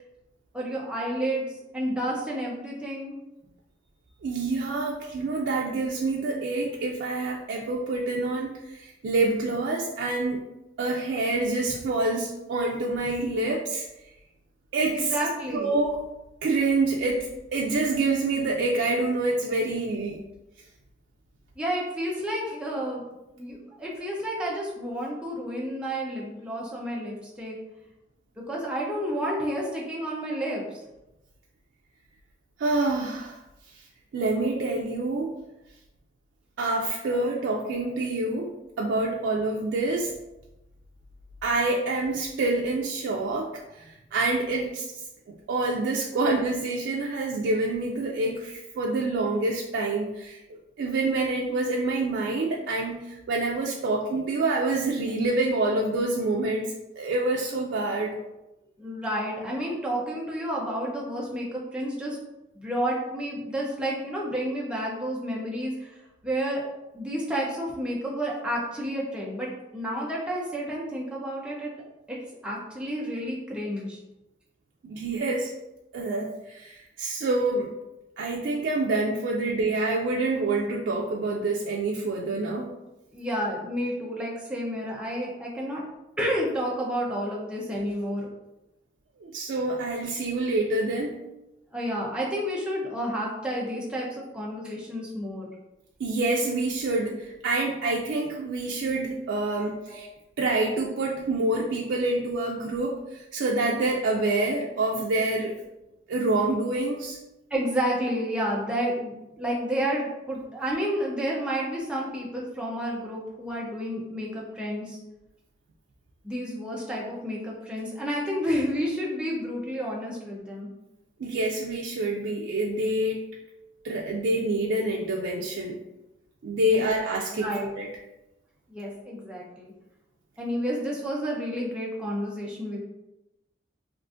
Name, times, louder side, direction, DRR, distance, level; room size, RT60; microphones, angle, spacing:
voice 1, 0.5-1.4 1.7-3.1 14.9-15.7 21.6-23.0 23.3-27.6 28.4-30.6 37.1-37.2 37.8-37.9 58.2-58.3 58.8-62.2 62.5-66.0 66.2-66.6 66.9-71.7 72.1-72.2 72.4-74.0 83.1-85.8 86.2-88.3 91.7-95.5 99.8-100.0 107.5-115.0 116.2-120.7 126.7-126.9 127.3-127.7 128.7-129.7 130.4-132.8, equal, 5° right, -4 dB, 0.5 m, -30 dB
voice 2, 4.2-10.4 10.8-13.9 14.7-15.1 15.5-16.0 16.4-20.2 32.6-33.4 34.1-35.3 36.6-38.5 38.8-40.1 41.4-44.9 45.5-50.4 50.8-58.1 74.8-75.5 75.9-77.7 78.2-82.7 89.2-91.2 96.0-100.1 100.4-105.5 106.1-107.2 121.2-123.2 123.8-125.8 126.4-127.9, right 2 dB, 85° right, -2 dB, 0.4 m, -27 dB
3.6 x 2.4 x 2.4 m, 0.94 s
head